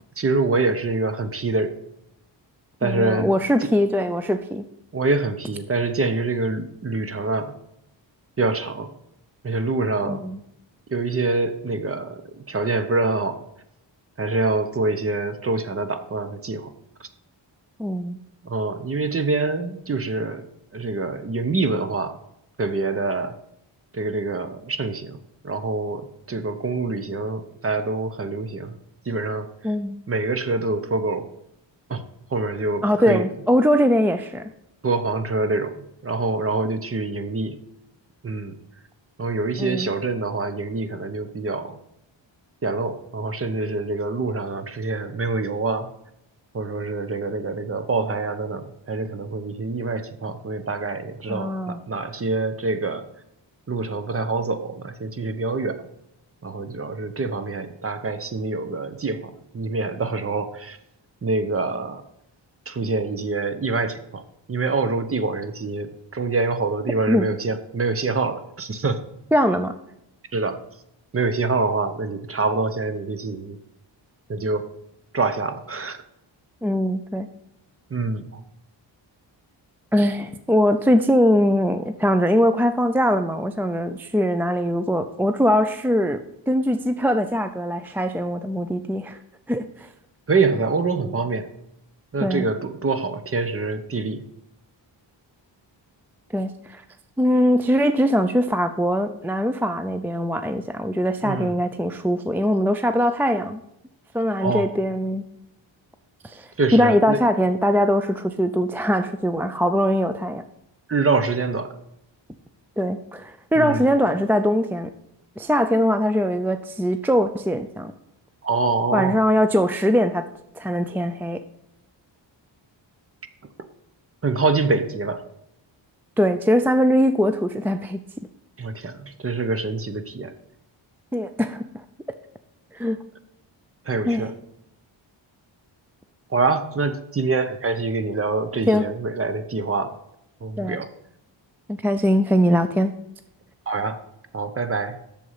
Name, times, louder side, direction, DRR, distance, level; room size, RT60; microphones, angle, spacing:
voice 1, 0.2-1.7 2.8-3.3 3.6-3.7 4.9-7.5 8.4-8.9 9.4-10.3 10.9-13.4 14.2-16.7 17.0-17.1 18.4-20.4 20.7-22.2 22.6-23.4 23.9-25.2 25.4-28.8 29.1-29.5 30.1-31.3 31.9-32.0 32.3-33.2 34.8-35.7 36.0-37.6 38.2-38.6 39.2-41.8 42.6-45.9 46.5-53.0 53.7-55.8 56.4-60.8 61.2-62.0 62.7-64.2 64.5-69.0 70.3-70.6 71.1-73.6 74.3-74.7 75.1-76.0 77.9-78.4 90.3-91.5 92.1-94.3 101.2-101.5 104.4-104.7 106.6-107.2 110.9-111.7 113.6-113.8 118.4-119.2 124.2-125.2 128.6-130.3 133.9-134.3 136.3-139.9 140.4-140.9 143.7-144.0 144.3-145.0, right 3 dB, 30° right, 10 dB, 0.8 m, -25 dB
voice 2, 2.8-4.6 10.0-10.4 17.8-18.2 29.6-30.0 32.8-34.5 39.6-39.9 51.3-51.8 67.1-67.3 69.3-69.8 76.6-77.3 79.9-89.2 89.5-89.9 92.2-92.5 96.3-96.8 97.2-103.6 104.1-105.2 106.2-110.4 112.8-114.9 115.4-117.9 118.9-120.3 120.5-121.4 126.2-128.0 131.1-131.6 132.7-133.0 134.1-134.3 138.7-138.9 140.6-140.8 141.7-142.9, equal, 5° right, 9 dB, 0.3 m, -21 dB
8.0 x 6.9 x 5.6 m, 0.82 s
wide cardioid pair, 115°, 46 cm